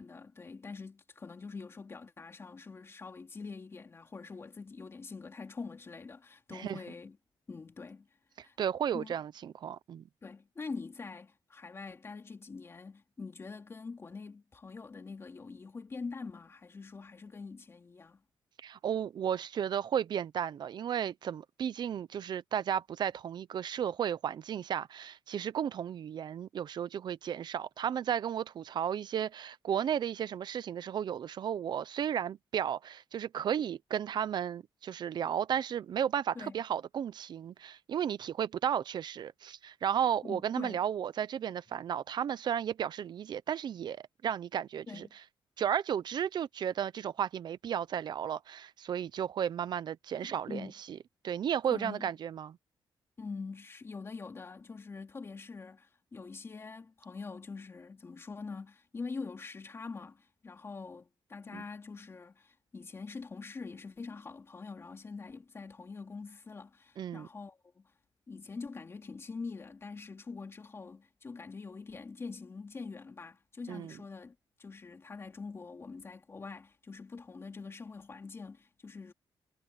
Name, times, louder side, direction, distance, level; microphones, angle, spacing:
voice 1, 0.0-7.2 7.5-8.1 8.4-8.6 8.9-9.1 10.2-18.2 36.3-36.6 40.2-40.8 44.9-45.1 50.2-50.7 51.7-52.1 53.2-67.9 68.3-79.1, left 4 dB, 30° left, 2.7 m, -44 dB
voice 2, 8.4-10.0 18.6-45.1 45.6-51.0 51.2-52.6 61.5-61.6 67.0-67.3 73.7-74.0, right 9 dB, 60° right, 0.7 m, -34 dB
wide cardioid pair, 145°, 9 cm